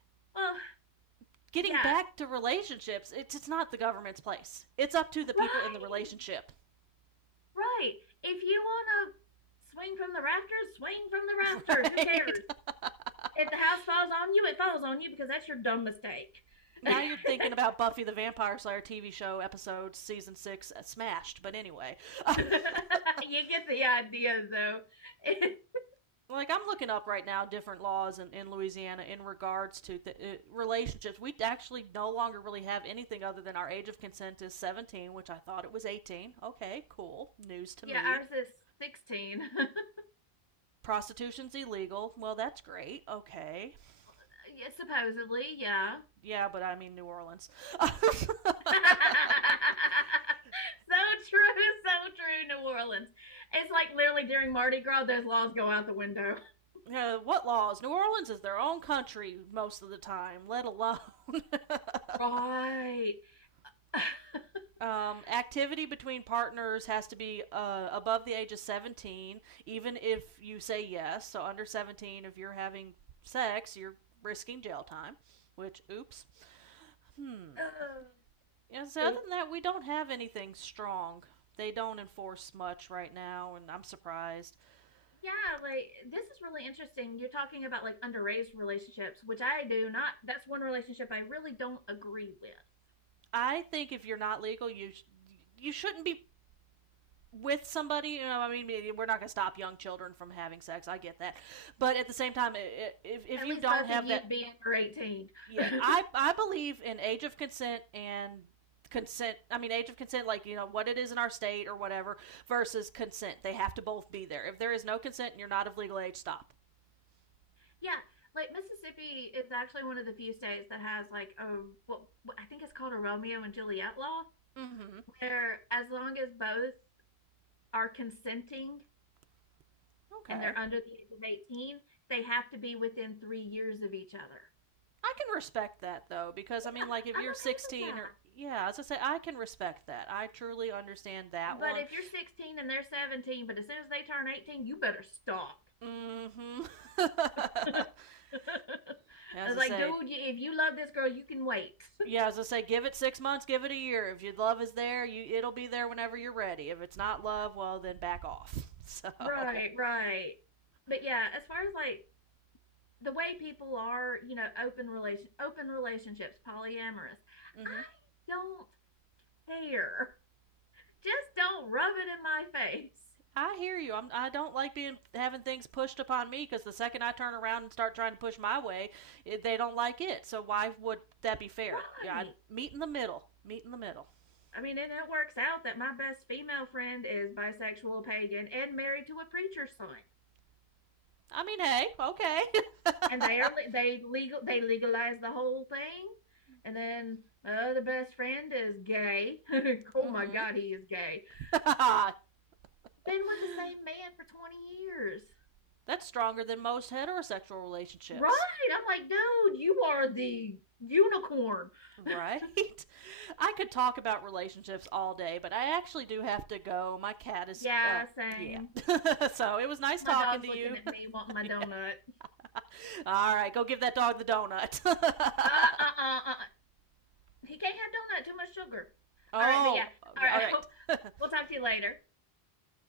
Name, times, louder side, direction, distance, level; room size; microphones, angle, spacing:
voice 1, 0.3-0.7 1.7-1.9 5.3-6.1 7.6-8.0 8.2-9.1 9.7-12.4 13.4-16.3 16.8-17.5 22.4-22.6 22.9-25.5 37.9-38.5 38.8-39.9 44.4-46.0 48.7-56.5 62.2-63.2 63.9-64.6 77.6-78.1 79.0-79.2 85.2-92.5 103.4-105.8 117.8-118.0 118.3-124.3 125.2-126.7 127.7-128.8 130.3-131.8 132.1-134.4 136.8-136.9 137.1-138.1 141.5-145.5 147.7-147.8 148.3-151.7 152.0-152.1 159.2-160.3 160.9-162.0 163.0-167.9 168.3-168.6 169.5-170.1 171.0-172.9 181.7-182.3 184.5-190.0 193.1-196.1 196.6-201.5 203.1-205.2 208.1-212.3 217.6-218.7 220.0-221.9 225.4-226.5 227.4-228.8 229.4-229.9 230.2-230.6 231.2-232.0, left 1 dB, 30° left, 0.5 m, -33 dB
voice 2, 1.5-6.4 12.0-12.1 12.8-12.9 13.2-13.3 13.7-13.8 16.8-22.4 26.3-38.2 40.8-43.9 46.2-49.1 56.9-61.8 62.1-62.2 64.8-72.9 73.2-73.9 74.2-75.1 75.6-77.6 78.7-81.2 81.6-84.5 93.3-96.2 97.3-104.2 105.5-108.5 108.9-116.4 124.6-125.0 130.1-130.5 135.0-138.1 138.4-141.8 145.8-147.8 148.4-148.5 149.3-149.9 152.1-159.6 167.6-167.8 173.4-184.0 191.3-193.5 196.5-196.6 200.0-200.4 201.5-202.1 203.3-203.7 205.9-208.2 212.0-218.0 218.3-220.8 222.7-225.7 229.3-229.8 230.2-230.5 230.9-231.0, right 9 dB, 80° right, 0.9 m, -35 dB
15.0 x 7.2 x 2.5 m
omnidirectional pair, 1.1 m